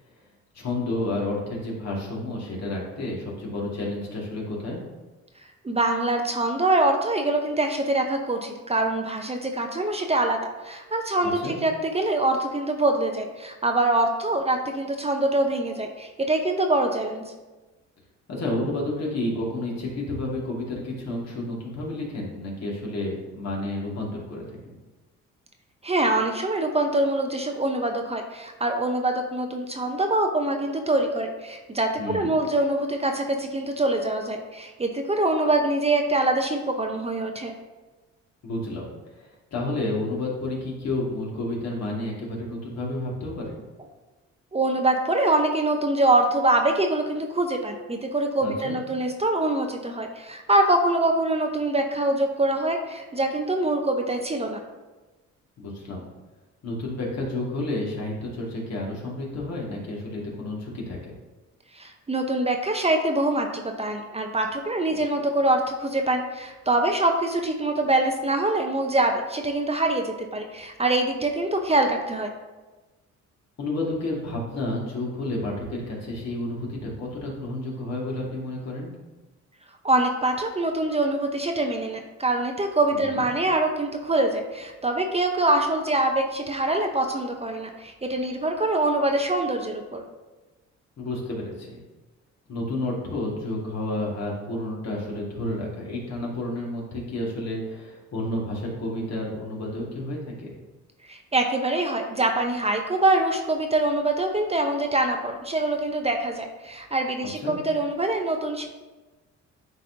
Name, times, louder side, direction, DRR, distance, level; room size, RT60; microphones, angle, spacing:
voice 1, 0.5-4.8 11.4-11.5 18.3-24.8 32.0-32.3 38.4-38.8 39.1-43.6 48.4-48.7 55.6-56.0 56.6-61.1 73.6-78.9 82.9-83.3 91.0-91.8 92.5-100.6 107.3-107.5, left 1 dB, 60° left, -3 dB, 2.1 m, -30 dB
voice 2, 5.6-17.2 25.8-37.5 44.5-54.6 61.7-72.3 79.8-90.0 101.1-108.6, right 2 dB, 20° right, 4 dB, 0.7 m, -24 dB
10.5 x 4.1 x 2.8 m, 1.2 s
cardioid pair, 90°, 30 cm